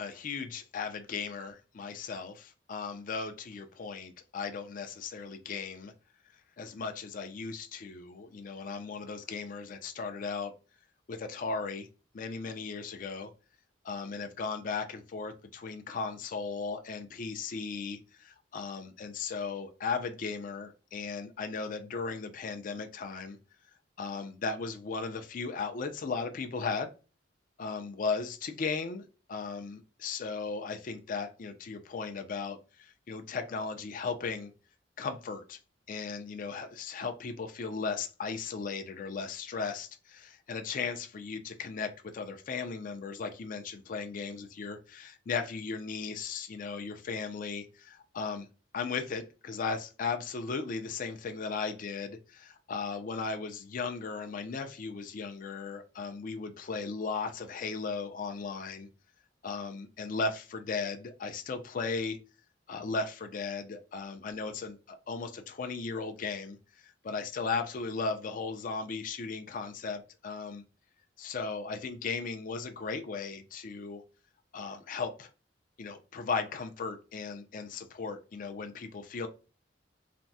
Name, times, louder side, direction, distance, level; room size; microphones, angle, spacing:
voice 1, 0.0-5.9 6.6-10.5 11.1-11.9 12.1-13.3 13.8-23.4 24.0-26.9 27.6-34.5 35.0-35.6 35.9-48.5 48.7-58.9 59.4-62.2 62.7-70.6 71.2-74.0 74.5-75.3 75.8-79.3, left 4 dB, 45° left, 0.4 m, -36 dB
3.3 x 2.0 x 2.6 m
head